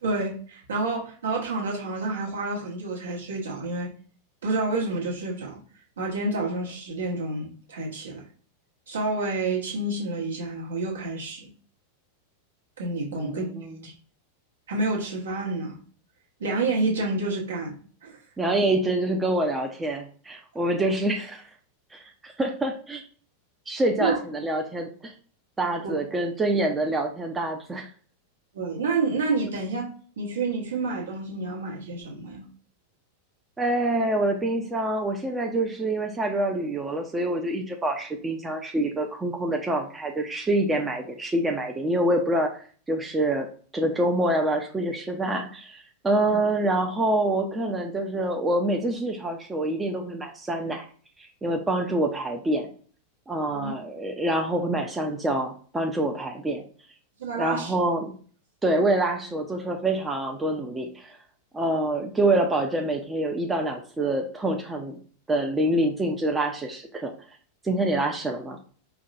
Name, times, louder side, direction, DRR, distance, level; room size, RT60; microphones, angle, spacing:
voice 1, 0.0-3.9 4.4-5.6 6.0-8.2 8.9-11.5 12.8-13.5 13.8-13.9 14.7-15.8 16.4-17.7 18.0-18.2 24.0-24.2 25.8-25.9 28.5-29.9 30.2-32.4 46.3-46.4 53.5-53.7 57.2-57.7, right 3 dB, 65° right, -1 dB, 1.0 m, -29 dB
voice 2, 13.1-13.8 18.4-21.5 21.9-23.0 23.7-25.1 25.6-27.9 33.6-43.5 43.7-50.9 51.2-52.7 53.3-56.6 57.4-58.2 58.6-61.2 61.5-65.0 65.3-67.1 67.6-68.6, right 1 dB, 15° right, 3 dB, 0.4 m, -26 dB
4.7 x 2.2 x 2.5 m, 0.43 s
figure-of-eight pair, 90°, 0 cm